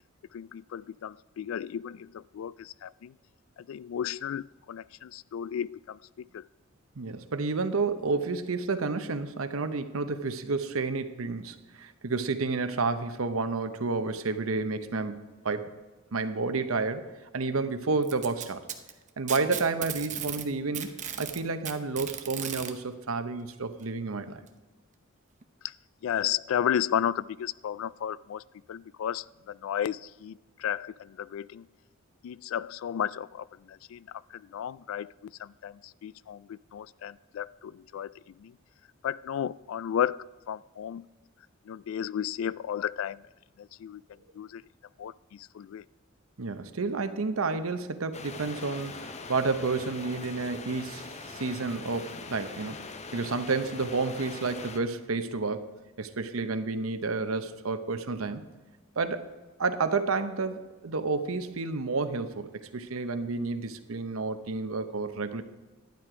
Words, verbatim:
between people becomes bigger, even if the work is happening, and the emotional connection slowly becomes weaker. Yes, but even though office gives the connections, I cannot ignore the physical strain it brings. Because sitting in a traffic for one or two hours every day makes my my, my body tired, and even before the work starts. And by the time I reach home in the evening, I feel like I have lost so many hours of traveling instead of living my life. Yes, travel is one of the biggest problem for most people because the noise, heat, traffic, and the waiting eats up so much of our energy. And after a long ride, we sometimes reach home with no strength left to enjoy the evening. But no, on work from home, you know, days we save all the time and energy. We can use it in a more peaceful way. Yeah, still, I think the ideal setup depends on what a person needs in a each season of life, you know. Because sometimes the home feels like the best place to work, especially when we need a rest or personal time. But at other times, the the office feel more helpful, especially when we need discipline or teamwork or regular.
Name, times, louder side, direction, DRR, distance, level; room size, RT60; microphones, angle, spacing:
voice 1, 0.3-3.1 3.6-6.4 25.6-25.7 26.0-28.4 28.7-31.7 32.2-38.1 38.4-38.5 39.0-41.0 41.7-43.2 43.6-44.0 44.3-44.6 45.0-45.8, left 9 dB, 70° left, 21 dB, 0.3 m, -34 dB
voice 2, 7.0-15.7 16.1-17.1 17.3-18.6 19.2-24.4 46.4-52.8 53.1-55.7 56.0-58.5 59.0-59.3 59.6-65.4, right 4 dB, 80° right, 10 dB, 0.8 m, -30 dB
Packing tape duct tape, 18.0-20.5 20.7-22.7 23.8-23.9 24.5-24.6 25.4-25.5, right 9 dB, 35° right, 0.8 m, -36 dB
sound 1, 48.1-54.8, left 4 dB, 35° left, 0.7 m, -42 dB
11.5 x 9.4 x 4.9 m, 1.2 s
head